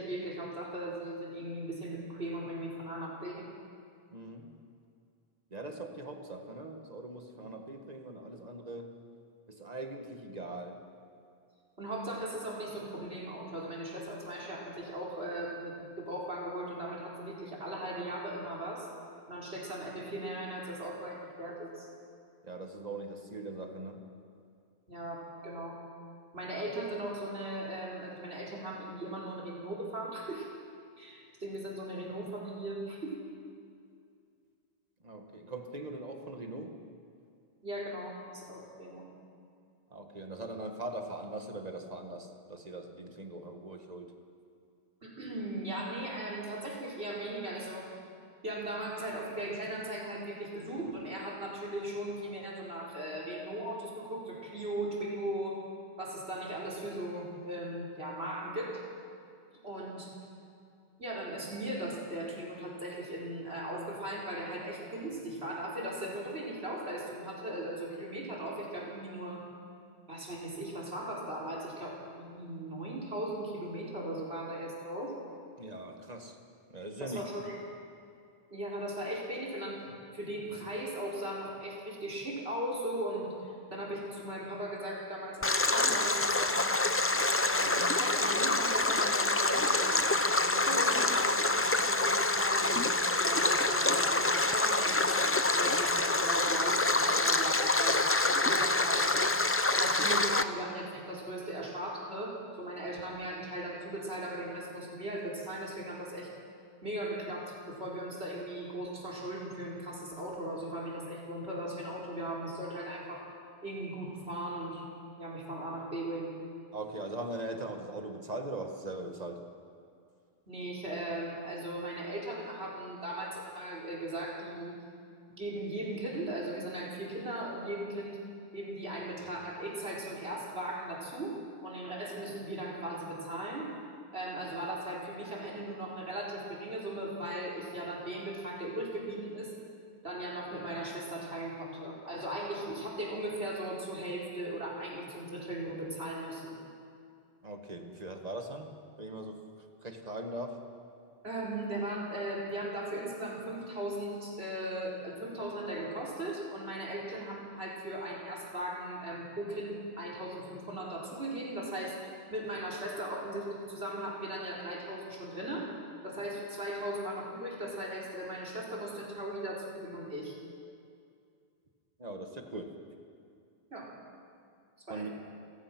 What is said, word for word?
wirklich Hauptsache, sie sind irgendwie ein bisschen bequem und irgendwie von A nach B. Mhm. Ja, das ist auch die Hauptsache, ne? Das Auto muss von A nach B bringen und alles andere ist eigentlich egal. Und Hauptsache, es ist auch nicht so ein Problemauto. Also meine Schwester zum Beispiel hat sich auch äh, einen Gebrauchtwagen geholt und damit hat sie wirklich alle halbe Jahre immer was. Und dann steckst du am Ende viel mehr rein, als das Auto eigentlich wert ist. Ja, das ist auch nicht das Ziel der Sache, ne? Ja, genau. Meine Eltern sind auch so eine, äh, also meine Eltern haben irgendwie immer nur eine Renault gefahren. Ich denke, wir sind so eine Renault-Familie. Okay, kommt Ringo denn auch von Renault? Ja, genau, das ist auch Renault. Ah, okay, und das hat dann dein Vater veranlasst oder wer das veranlasst, dass ihr das, den Twingo ruhig holt? Ja, nee, ähm, tatsächlich eher weniger. Also, wir haben damals halt auf der Kleinanzeigen halt wirklich gesucht und er hat natürlich schon viel mehr so nach äh, Renault-Autos geguckt, so Clio, Twingo, was es da nicht alles für so ähm, ja, Marken gibt. Und ja, dann ist mir das, der Twingo tatsächlich in, äh, aufgefallen, weil er halt echt günstig war dafür, dass er so wenig Laufleistung hatte, also Kilometer drauf. Ich glaube irgendwie nur, was weiß ich, was war das damals? Ich glaube neuntausend Kilometer oder so waren da erst drauf. Ja, krass. Ja, das ist das ja war schon, ja, das war echt wenig und dann für den Preis auch sah noch echt richtig schick aus so und dann habe ich zu meinem Papa gesagt, damals deswegen hat das echt mega geklappt, bevor wir uns da irgendwie groß verschulden für ein krasses Auto oder so, weil mir das echt wundert, was für ein Auto wir haben. Es sollte halt einfach irgendwie gut fahren und ja, mich von A nach B bringen. Okay, also haben deine Eltern auch das Auto bezahlt oder hast du es selber bezahlt? Nee, ich, äh, also meine Eltern haben damals immer äh, gesagt, die geben jedem Kind, also wir sind ja vier Kinder, und jedem Kind geben die einen Betrag X halt so einen Erstwagen dazu und den Rest müssen wir dann quasi bezahlen. Also war das halt für mich am Ende nur noch eine relativ geringe Summe, weil ich ja dann den Betrag, der übrig geblieben ist, dann ja noch mit meiner Schwester teilen konnte. Also eigentlich, ich habe den ungefähr so zur Hälfte oder eigentlich zum Drittel nur bezahlen müssen. Okay, wie viel war das dann, wenn ich mal so frech fragen darf? Ähm, der war, äh, wir haben dafür insgesamt fünftausend, äh, fünftausend hat der gekostet und meine Eltern haben halt für einen Erstwagen ähm, pro Kind eintausendfünfhundert dazugegeben. Das heißt, mit meiner Schwester offensichtlich zusammen hatten wir dann ja dreitausend schon drin. Das heißt, zweitausend war noch übrig. Das heißt, meine Schwester musste Taui dazugeben und ich. Ja, das ist ja cool. Ja, das war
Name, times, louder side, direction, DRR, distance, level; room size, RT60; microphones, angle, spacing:
voice 1, 0.0-3.5 11.8-18.9 19.3-21.9 24.9-25.8 26.3-30.5 31.0-33.2 37.6-39.0 45.0-47.9 48.4-55.6 56.0-58.8 59.6-60.1 61.0-69.5 70.1-75.2 77.0-77.6 78.5-87.0 87.4-92.9 93.2-98.0 98.4-99.4 99.7-106.3 106.8-113.2 113.6-114.8 115.2-116.3 120.5-124.7 125.3-128.2 128.5-133.7 134.1-139.5 140.0-146.6 151.2-165.7 166.0-170.4 173.7-173.9 174.9-175.1, right 1 dB, 80° right, -2 dB, 4.5 m, -38 dB
voice 2, 4.1-4.6 5.5-9.0 9.5-10.9 22.4-24.1 35.0-36.8 39.9-44.1 75.6-76.4 76.7-77.2 116.7-119.4 147.4-149.4 149.8-150.6 172.0-172.7 174.9-175.1, right 2 dB, 40° right, 4 dB, 1.7 m, -41 dB
Stream, 85.4-100.4, left 2 dB, 15° left, 0.5 m, -27 dB
30.0 x 14.0 x 6.1 m, 2.3 s
omnidirectional pair, 1.0 m